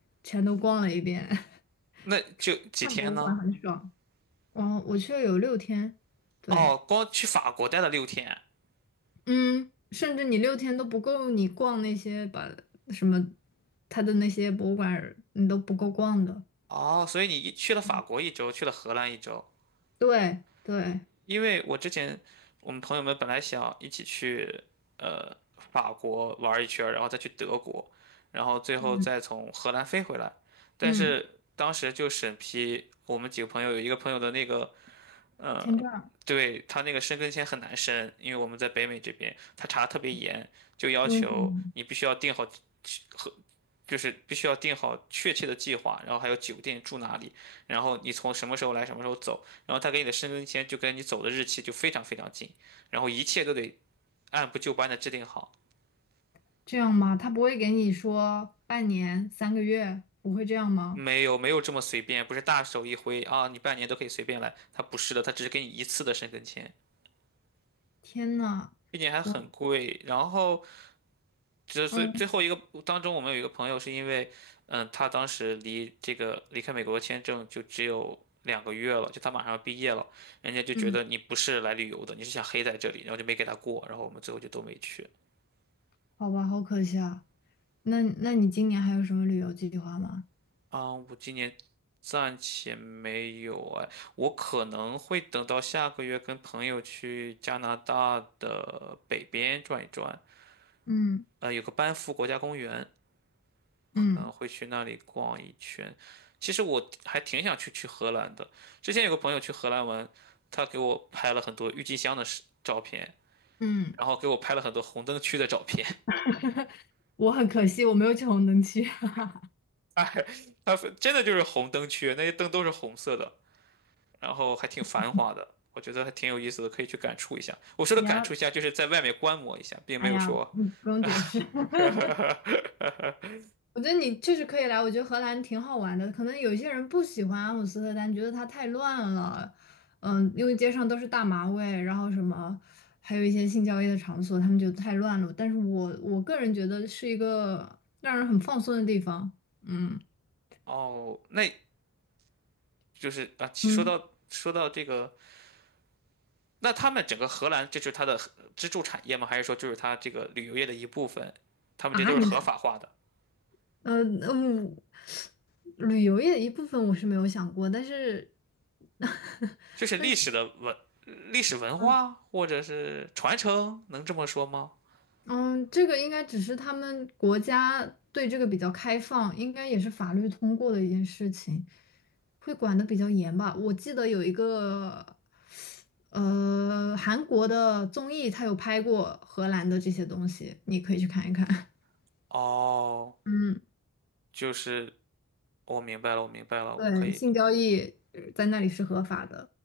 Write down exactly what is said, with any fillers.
全都逛了一遍。那就几看博物馆天呢？很爽。嗯，我去了有六天。对。哦，光去法国待了六天。嗯，甚至你六天都不够你逛那些把什么它的那些博物馆儿你都不够逛的。哦，所以你一去了法国一周，去了荷兰一周。对对。因为我之前我们朋友们本来想一起去呃法国玩一圈儿然后再去德国，然后最后再从荷兰飞回来。但嗯，是当时就审批我们几个朋友，有一个朋友的那个呃，签证。对他那个申根签很难申，因为我们在北美这边，他查得特别严，就要求嗯你必须要定好和就是必须要定好确切的计划，然后还有酒店住哪里，然后你从什么时候来什么时候走，然后他给你的申根签就跟你走的日期就非常非常近，然后一切都得按部就班的制定好。这样吗？他不会给你说半年、三个月，不会这样吗？没有没有这么随便，不是大手一挥啊，你半年都可以随便来，他不是的，他只是给你一次的申根签，天呐。并且还很贵。然后这最嗯最后一个当中，我们有一个朋友是因为，嗯，他当时离这个离开美国的签证就只有两个月了，就他马上要毕业了，人家就觉嗯。得你不是来旅游的，你是想黑在这里，然后就没给他过，然后我们最后就都没去。好吧，好可惜啊。那那你今年还有什么旅游计划吗？啊，我今年暂且没有哎，我可能会等到下个月跟朋友去加拿大的北边转一转，嗯呃，有个班夫国家公园，可能嗯会去那里逛一圈。其实我还挺想去去荷兰的，之前有个朋友去荷兰玩，他给我拍了很多郁金香的视照片，嗯。然后给我拍了很多红灯区的照片。我很可惜我没有去红灯区。哎，他真的就是红灯区，那些灯都是红色的。然后还挺繁华的，我觉得还挺有意思的，可以去感触一下。我说的你要，感触一下，就是在外面观摩一下，并没哎呀，有说，你不用解释。我觉得你确实可以来，我觉得荷兰挺好玩的。可能有些人不喜欢阿姆斯特丹，觉得它太乱了。嗯，因为街上都是大麻味，然后什么，还有一些性交易的场所，他们觉得太乱了。但是我我个人觉得是一个让人很放松的地方。嗯哦，那就是啊，说嗯。到说到这个，那他们整个荷兰这就是它的支柱产业吗？还是说就是它这个旅游业的一部分？他们这啊，都是合你法化的。嗯嗯，旅游业的一部分我是没有想过，但是，这是历史的文历史文化或者是传承，能这么说吗？嗯，这个应该只是他们国家对这个比较开放，应该也是法律通过的一件事情，会管得比较严吧。我记得有一个，呃，韩国的综艺，他有拍过荷兰的这些东西，你可以去看一看。哦，嗯，就是我明白了，我明白了，我可对，以。性交易呃在那里是合法的。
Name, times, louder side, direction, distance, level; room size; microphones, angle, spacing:
voice 1, 0.2-1.5 2.0-2.1 2.8-3.9 4.6-5.9 6.5-6.7 9.3-12.6 12.9-13.3 13.9-16.4 20.0-21.0 28.8-29.1 30.8-31.1 35.6-36.0 41.0-41.7 56.7-61.0 68.1-68.7 69.3-69.4 71.9-72.1 80.7-81.0 86.2-87.2 87.9-90.2 100.9-101.2 103.9-104.3 113.6-114.0 116.1-116.8 117.2-119.3 125.1-125.2 128.0-128.3 130.0-132.1 133.8-139.5 140.0-142.6 143.0-147.7 148.0-149.3 149.6-150.0 153.6-153.9 161.9-162.4 163.8-165.3 165.8-168.3 169.0-170.1 171.8-171.9 175.3-181.7 182.4-185.0 185.5-185.8 186.1-191.7 193.3-193.6 196.8-199.5, left 5 dB, 45° left, 0.4 m, -28 dB
voice 2, 2.0-3.4 6.5-8.4 16.7-19.4 21.3-24.6 25.0-30.3 30.8-31.2 31.6-32.8 33.1-35.7 36.3-40.5 40.8-41.5 41.8-42.5 42.8-43.3 43.9-53.7 54.3-55.5 61.0-66.7 68.9-70.9 71.7-78.2 78.4-85.1 90.7-91.5 92.0-100.5 101.4-102.9 104.2-113.1 114.0-116.0 120.0-123.3 124.2-125.4 125.8-130.5 131.0-131.3 131.8-133.5 150.7-151.5 153.0-154.0 154.3-155.5 156.6-161.3 161.8-162.8 169.8-170.8 171.1-174.7 192.3-193.1 194.3-194.9 195.7-197.2, right 6 dB, 45° right, 0.6 m, -31 dB
10.5 x 4.6 x 6.1 m
head